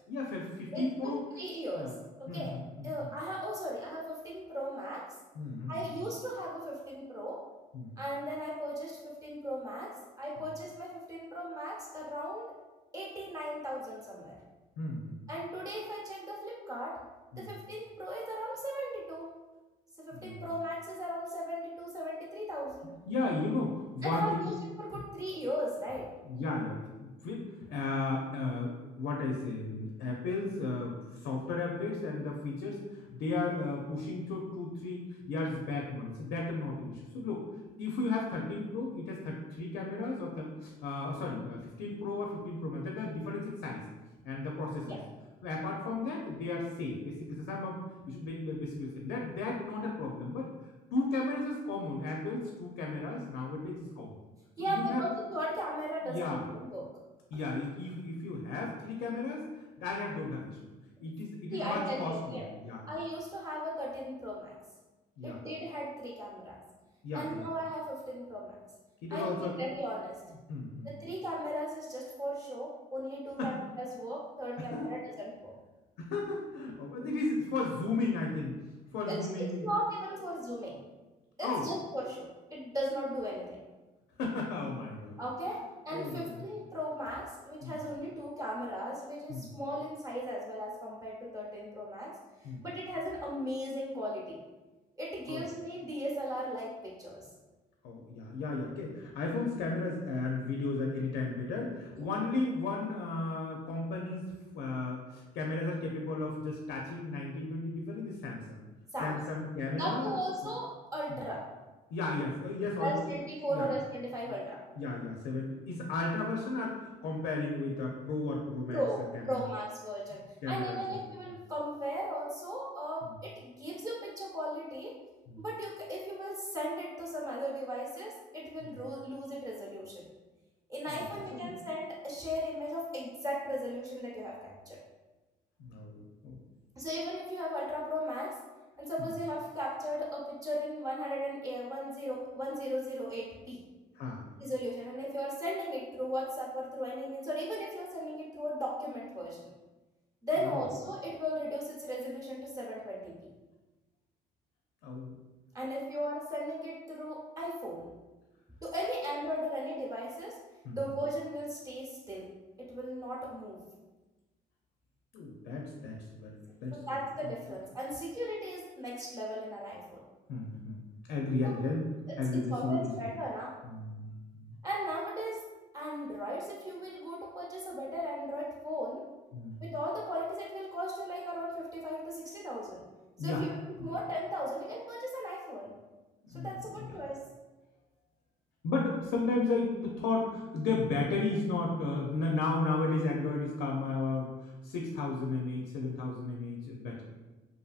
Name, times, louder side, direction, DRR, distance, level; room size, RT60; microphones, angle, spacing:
voice 1, 0.1-1.2 1.7-1.9 2.3-3.1 5.4-5.7 7.7-7.9 14.8-15.2 17.3-17.5 20.1-20.4 23.1-24.5 26.2-27.4 27.7-37.4 37.8-43.8 44.2-45.0 45.4-50.5 50.9-54.1 54.6-55.0 56.0-56.4 57.3-59.4 59.8-60.6 61.0-62.8 65.2-65.4 67.0-67.5 69.0-69.5 70.5-70.9 73.4-73.5 74.6-74.9 76.0-78.6 78.9-79.7 81.4-81.7 84.2-85.2 85.9-86.4 87.6-87.8 89.3-89.5 92.4-92.6 95.3-95.4 97.8-108.6 109.0-110.5 111.1-111.2 111.9-113.0 113.5-113.7 114.3-114.4 114.8-118.8 119.1-119.4 120.4-121.0 123.0-123.1 125.3-125.4 128.6-128.8 130.9-131.5 135.6-136.0 136.2-136.4 144.0-144.2 150.4-150.6 154.8-155.1 160.6-160.8 165.1-166.8 167.2-167.3 170.3-170.8 171.1-171.9 172.2-172.9 173.6-174.1 174.4-174.5 179.3-179.6 183.2-183.4 183.8-183.9 186.3-186.8 188.6-197.0, left 3 dB, 80° left, 0 dB, 0.4 m, -35 dB
voice 2, 0.7-1.9 2.2-2.6 2.8-5.0 5.7-7.4 8.0-12.5 12.9-14.4 15.3-17.0 17.4-19.3 20.1-22.9 24.0-26.1 44.8-45.0 54.6-56.8 57.3-57.4 61.5-62.5 62.9-64.5 65.2-66.6 67.1-68.5 69.1-70.2 70.8-75.5 79.1-80.8 81.4-83.6 85.2-92.1 92.6-94.4 95.0-97.3 101.9-102.0 108.9-109.2 109.7-111.4 112.8-114.6 118.7-124.9 125.4-130.0 130.7-134.8 136.8-138.4 138.8-143.6 144.4-149.4 150.2-153.1 155.5-157.9 158.6-160.4 160.7-162.3 162.6-163.6 166.7-170.0 171.4-171.5 172.1-173.5 174.6-175.4 175.7-179.0 179.6-182.8 183.2-185.7 186.3-187.2, equal, 20° right, -4 dB, 0.9 m, -37 dB
2.6 x 2.6 x 2.3 m, 1.1 s
cardioid pair, 110°, 17 cm